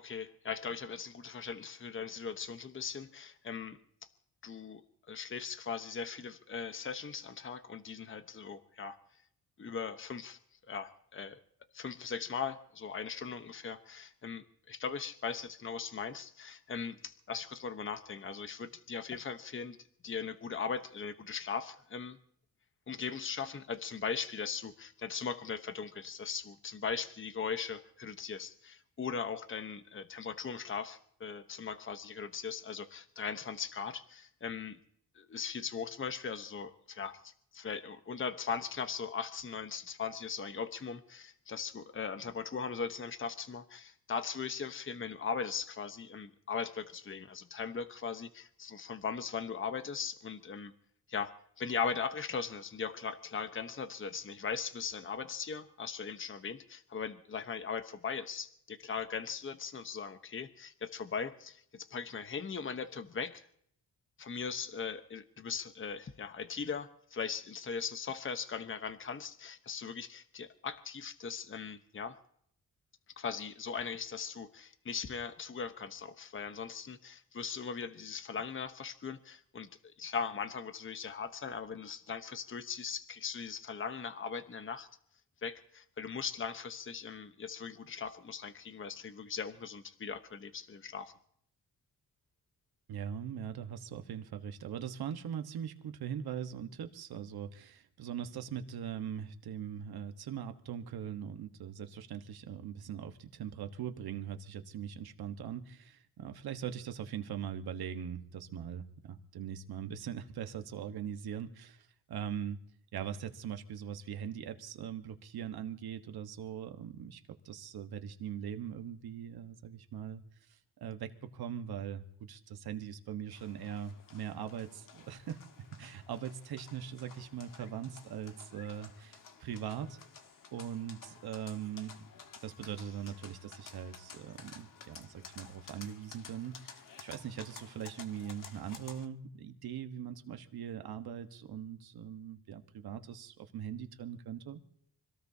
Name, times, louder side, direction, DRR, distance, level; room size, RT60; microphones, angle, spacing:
voice 1, 0.0-3.8 4.4-4.8 5.1-9.0 9.6-10.4 10.7-11.4 11.7-19.8 20.0-22.2 22.9-34.8 35.1-50.7 51.1-63.5 64.2-72.2 73.2-79.7 80.0-84.9 85.4-91.1, left 6 dB, 35° left, 10 dB, 1.1 m, -39 dB
voice 2, 92.9-112.6 112.9-120.2 120.8-130.0 130.5-131.9 132.4-144.6, right 9 dB, 75° right, 8 dB, 1.4 m, -41 dB
sound 1, 123.3-139.1, left 6 dB, 60° left, 1.7 m, -53 dB
25.5 x 18.0 x 2.8 m, 0.65 s
cardioid pair, 85°, 38 cm